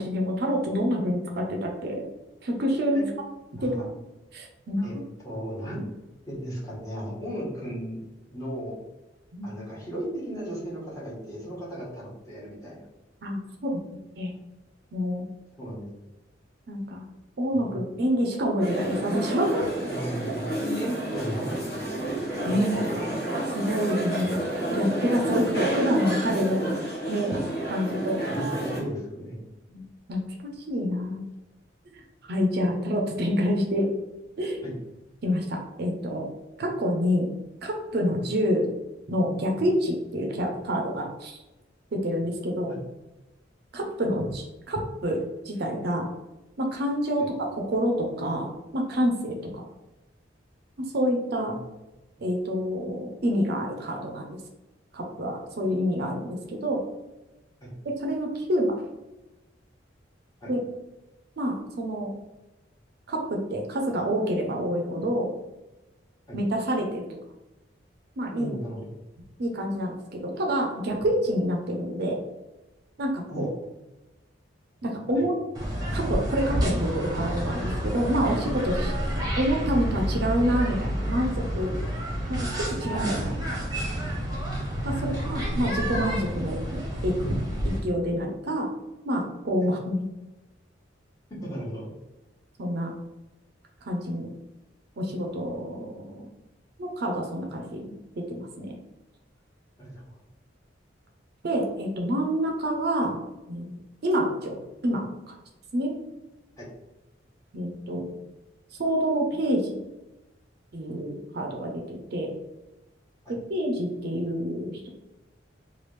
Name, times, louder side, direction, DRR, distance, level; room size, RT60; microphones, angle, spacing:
voice 1, 0.0-2.0 2.4-3.0 3.6-3.8 4.3-4.9 9.3-9.5 13.2-13.8 14.2-14.3 14.9-15.3 16.7-17.0 17.4-19.8 22.4-22.8 23.5-24.4 24.7-26.6 27.1-28.2 29.7-29.8 30.1-31.2 31.9-32.0 32.3-33.9 34.4-34.6 35.2-36.3 36.6-37.3 37.6-38.7 39.1-41.4 41.9-42.7 43.7-46.1 46.6-49.6 50.8-51.5 52.2-54.4 54.9-56.8 57.8-58.7 60.5-60.6 61.4-62.1 63.1-63.2 63.5-65.3 66.3-67.1 68.2-68.5 69.4-72.2 73.0-73.5 74.8-75.3 75.9-78.9 79.4-81.7 82.3-83.6 84.8-87.1 87.6-88.7 89.1-90.1 92.6-92.9 93.8-94.3 95.0-96.3 96.8-98.8 101.4-103.2 103.5-103.8 104.0-104.6 104.8-105.4 105.7-105.9 107.5-108.1 108.8-109.8 110.7-112.3 113.3-114.9, equal, 60° right, 1 dB, 0.5 m, -27 dB
voice 2, 3.6-3.9 4.8-5.8 6.2-8.0 8.3-8.8 9.4-12.8 15.6-15.9 17.5-17.8 19.9-20.4 21.1-22.8 28.3-29.4 34.6-34.7 42.7-42.8 47.2-47.3 51.5-51.6 57.6-57.7 60.4-60.5 66.3-66.4 68.3-68.9 73.3-73.5 75.1-75.2 78.8-78.9 82.1-82.2 84.8-85.4 89.6-89.7 91.3-91.9 99.8-100.1 106.6-106.7 113.2-113.3, equal, 20° left, -7 dB, 1.1 m, -36 dB
sound 1, 18.6-28.8, right 1 dB, 55° left, 1.2 m, -30 dB
sound 2, 75.5-87.8, equal, 20° right, 0.8 m, -29 dB
3.2 x 2.3 x 3.1 m, 1.0 s
head